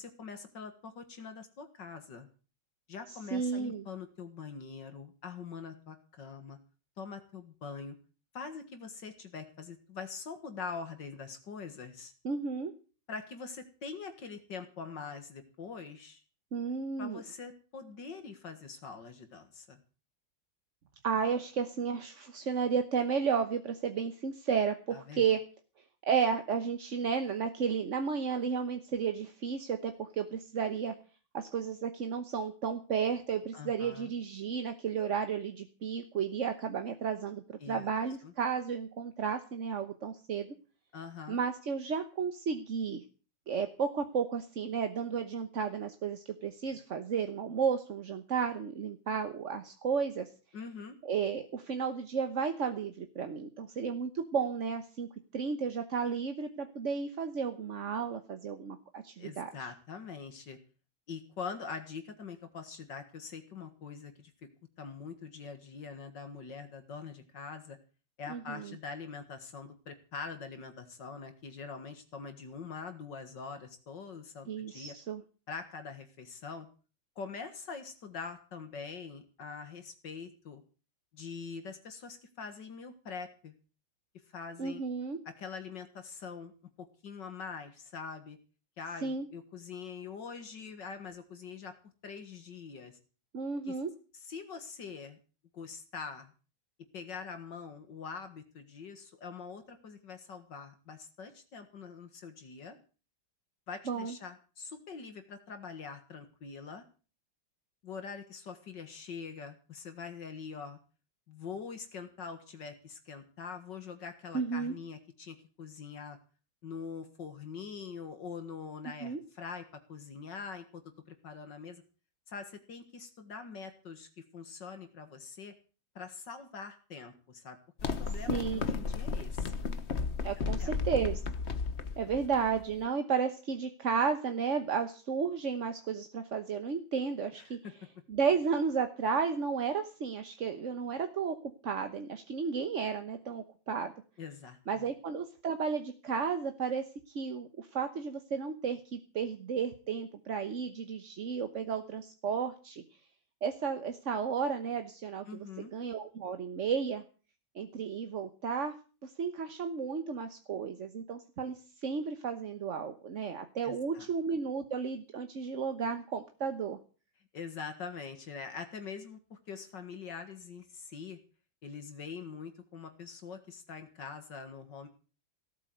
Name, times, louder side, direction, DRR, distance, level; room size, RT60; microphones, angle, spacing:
voice 1, 0.0-2.3 2.9-6.6 7.0-8.0 8.3-12.1 13.1-16.2 17.0-19.8 24.9-25.2 33.5-34.1 37.6-37.9 38.2-38.3 40.9-41.4 50.5-51.0 59.2-60.6 61.1-64.3 64.8-67.8 68.2-75.0 75.5-76.7 77.2-80.6 81.1-83.5 84.3-84.8 85.3-86.5 86.8-88.4 88.8-91.7 92.0-92.9 93.7-93.8 94.1-95.2 95.5-96.3 96.9-102.8 103.7-106.8 107.8-110.8 111.3-116.2 116.6-121.8 122.3-125.5 126.0-127.6 128.0-129.6 130.4-130.7 137.4-137.9 144.2-144.9 155.3-155.7 163.6-164.1 167.3-171.2 171.6-174.9, left 5 dB, 65° left, 7 dB, 2.3 m, -44 dB
voice 2, 3.1-3.9 12.2-12.7 16.5-17.2 21.0-25.4 26.0-30.9 31.3-40.5 41.3-43.0 43.5-50.3 51.0-55.1 55.3-59.5 68.3-68.8 74.5-75.2 84.6-85.2 89.0-89.3 93.3-93.9 103.9-104.1 114.3-114.7 119.0-119.2 128.3-128.6 130.2-131.2 132.0-137.6 138.1-141.3 141.6-143.9 144.7-152.8 153.4-157.0 157.5-158.7 159.0-166.8, right 6 dB, 45° right, 7 dB, 1.2 m, -33 dB
sound 1, 127.8-132.9, left 5 dB, 40° left, 1.2 m, -34 dB
17.5 x 8.4 x 7.8 m, 0.37 s
omnidirectional pair, 2.1 m